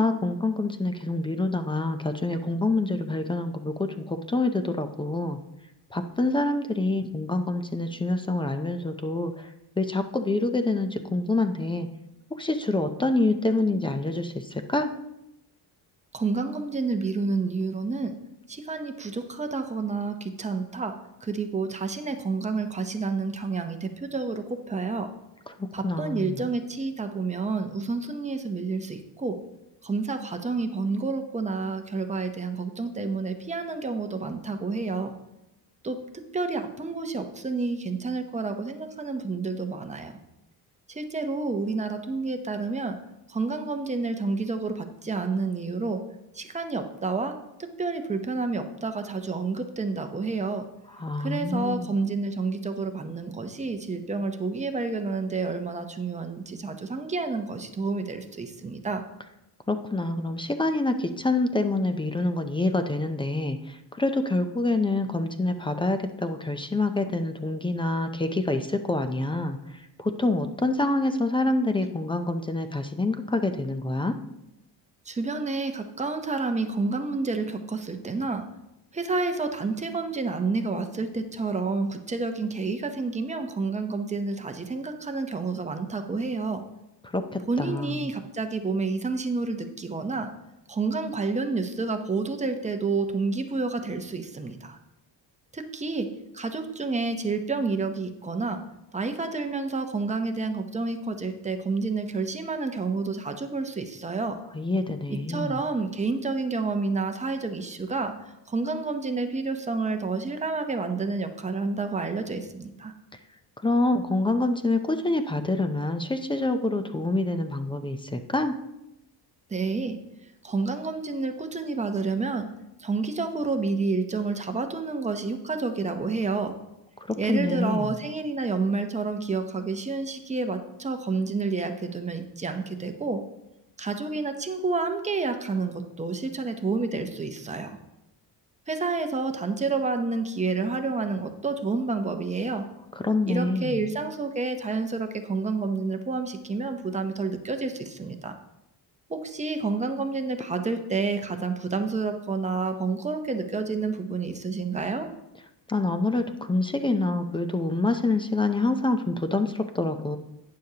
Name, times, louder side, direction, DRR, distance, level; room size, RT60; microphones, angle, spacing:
voice 1, 0.0-5.4 5.9-11.9 12.4-14.9 25.8-26.4 51.0-51.9 59.7-74.2 87.1-88.0 104.5-105.6 113.6-118.5 127.1-127.9 143.0-143.8 155.7-160.2, left 2 dB, 15° left, 8 dB, 0.4 m, -26 dB
voice 2, 16.1-18.1 18.5-20.9 21.2-25.1 25.7-29.4 29.8-35.1 35.8-36.0 36.3-40.1 40.9-43.0 43.3-46.0 46.3-47.3 47.6-50.6 51.2-59.0 75.1-78.5 78.9-86.6 87.5-90.3 90.7-94.8 95.5-96.1 96.3-98.6 98.9-104.4 105.1-108.1 108.5-112.9 119.5-120.0 120.4-122.5 122.8-126.5 127.2-133.2 133.8-137.8 138.7-142.6 143.3-148.3 149.1-155.1, right 4 dB, 15° right, 7 dB, 0.7 m, -29 dB
11.5 x 9.3 x 2.8 m, 0.90 s
cardioid pair, 155°, 41 cm